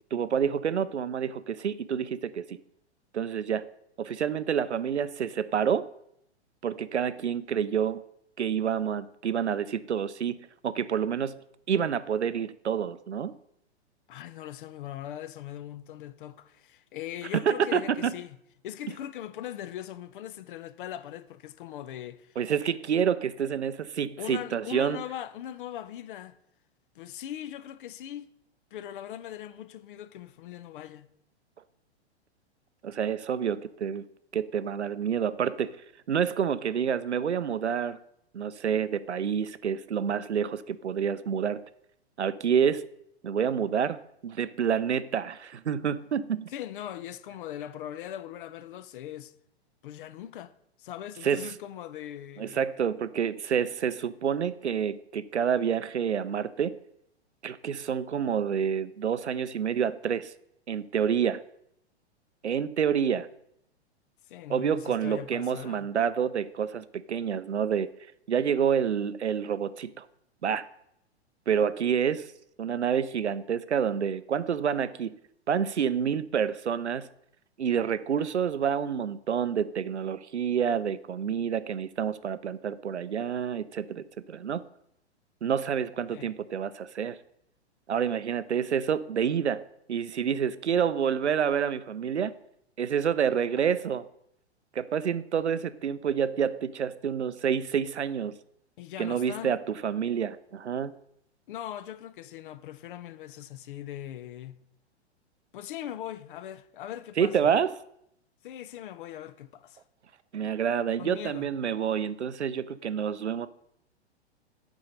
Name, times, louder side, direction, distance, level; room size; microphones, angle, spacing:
voice 1, 0.1-2.6 3.1-3.7 4.0-5.9 6.6-8.0 8.4-11.4 11.7-13.3 17.3-18.1 22.4-25.0 32.8-34.0 34.3-35.8 36.1-38.0 38.3-41.6 42.2-42.9 43.2-46.5 51.2-51.5 52.4-56.8 57.4-60.3 60.7-61.4 62.4-63.3 64.5-67.9 68.3-70.0 70.4-70.7 71.5-72.3 72.6-75.2 75.5-77.1 77.6-84.6 85.4-87.2 87.9-89.6 89.9-92.3 92.8-94.1 94.8-98.3 99.0-100.9 107.2-107.7 110.3-113.5, right 8 dB, 90° right, 0.5 m, -28 dB
voice 2, 14.1-18.4 18.6-22.4 24.2-26.4 26.9-28.3 28.7-31.1 46.5-49.3 49.8-50.5 50.8-52.7 64.3-65.9 86.1-86.3 98.8-99.5 101.5-104.7 105.5-107.5 108.4-109.8 111.0-111.5, left 11 dB, 50° left, 0.6 m, -40 dB
8.2 x 4.6 x 5.2 m
figure-of-eight pair, 110°, 33 cm